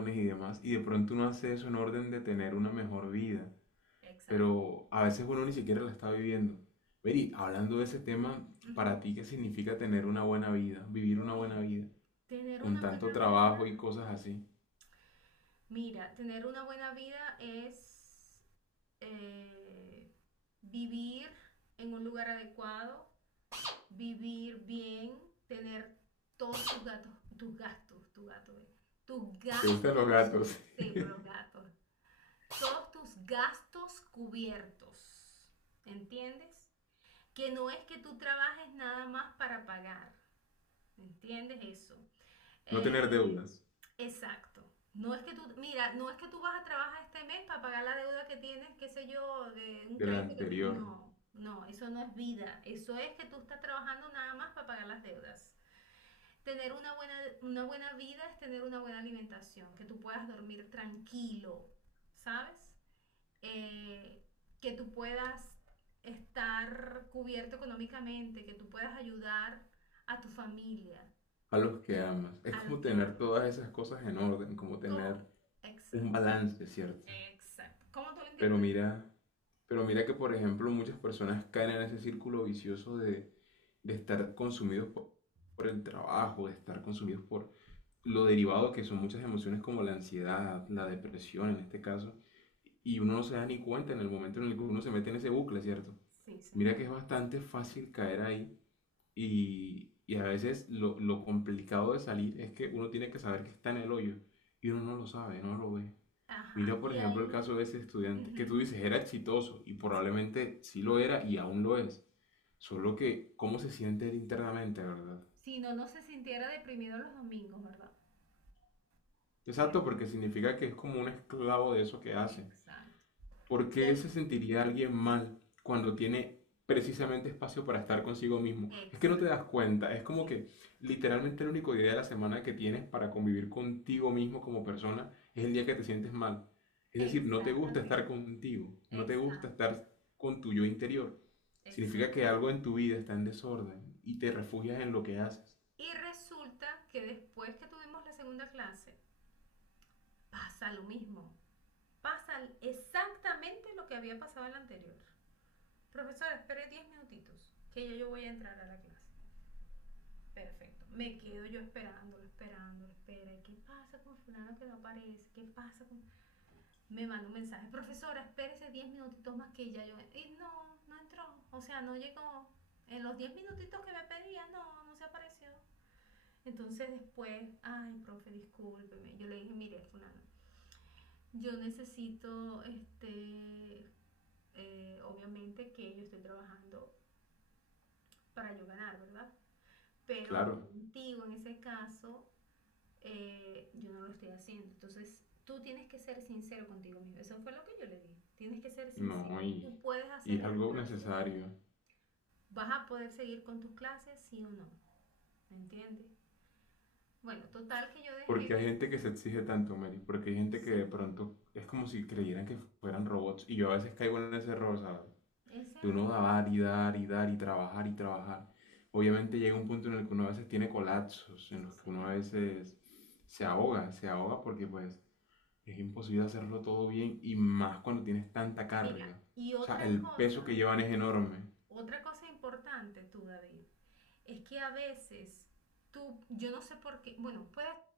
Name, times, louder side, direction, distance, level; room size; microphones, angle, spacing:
voice 1, 0.0-3.5 4.3-6.6 7.0-8.4 8.8-11.8 12.6-14.4 29.6-30.6 31.0-31.1 42.7-43.5 50.0-50.7 71.5-75.1 75.9-76.9 78.4-79.0 79.7-83.2 83.8-84.9 85.6-87.4 88.0-92.1 92.9-95.9 96.5-98.5 99.2-99.8 100.1-104.2 104.6-105.9 106.6-112.0 112.6-115.2 119.5-122.5 123.5-125.3 125.6-126.3 126.7-135.1 135.4-136.4 136.9-139.8 140.2-141.1 141.7-145.4 190.3-190.5 199.0-199.7 200.3-201.5 208.3-211.3 211.5-215.1 215.8-218.4 218.9-222.6 223.3-224.9 225.7-229.1 229.7-231.5, left 3 dB, 60° left, 0.3 m, -34 dB
voice 2, 4.0-4.5 8.6-9.0 11.2-11.6 12.3-13.7 14.9-15.4 15.7-18.0 19.0-20.1 20.6-21.5 21.8-23.1 23.9-25.9 26.4-28.7 29.1-30.1 30.8-31.7 32.0-35.5 35.8-36.6 37.0-40.1 41.0-43.4 44.0-51.1 51.3-61.7 62.2-62.6 63.4-64.2 64.6-65.5 66.0-69.6 69.9-71.1 72.5-73.3 74.9-75.1 75.6-76.0 77.1-78.5 90.7-91.1 96.3-96.9 106.3-107.5 108.1-108.6 115.4-117.9 119.6-119.7 122.3-123.0 123.3-123.5 123.8-124.0 128.7-128.9 130.2-130.4 137.0-138.1 138.9-139.8 141.7-142.3 145.8-148.9 150.3-151.3 152.0-155.1 155.9-159.0 160.3-166.6 166.9-172.5 172.9-175.6 175.9-183.9 184.5-186.9 188.4-189.3 189.6-192.3 193.0-195.2 195.5-201.1 202.5-205.0 205.5-206.1 207.2-208.7 215.5-216.0 221.6-222.1 228.8-229.1 229.4-230.5 231.7-233.7 233.9-235.4 235.9-237.8, right 5 dB, 75° right, 0.4 m, -45 dB
sound 1, 23.5-23.8 26.5-26.8 29.5-29.8 32.5-32.8, right 1 dB, 15° right, 0.5 m, -39 dB
2.1 x 2.1 x 2.8 m
head